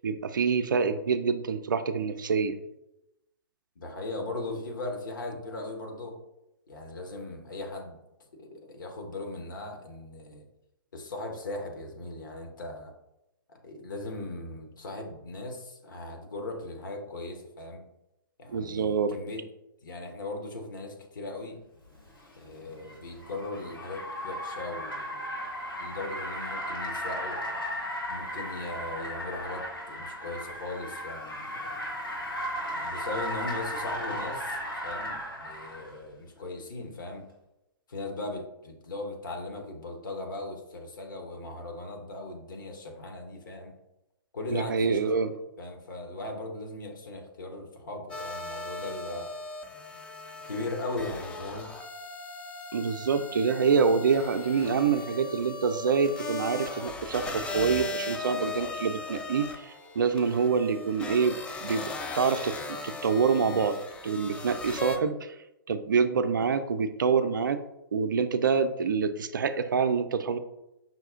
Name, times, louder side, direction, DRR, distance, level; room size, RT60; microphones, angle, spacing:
voice 1, 0.0-2.6 18.5-19.1 44.5-45.3 52.7-63.8 64.0-65.3 65.7-67.6 67.9-70.4, right 5 dB, 60° right, 10 dB, 0.4 m, -26 dB
voice 2, 3.8-6.2 6.7-8.0 8.4-10.5 10.9-12.9 13.6-17.8 18.4-19.4 19.8-21.6 22.4-25.3 25.8-27.4 28.1-31.8 32.6-34.5 34.8-37.2 37.9-43.7 44.3-45.0 45.6-49.3 50.4-51.7, left 2 dB, 60° left, 3 dB, 1.1 m, -38 dB
Car, 22.0-35.9, equal, 80° left, 1.6 m, -36 dB
sound 1, 48.1-65.0, left 3 dB, 10° left, 0.3 m, -38 dB
5.6 x 2.4 x 3.7 m, 0.89 s
figure-of-eight pair, 115°, 12 cm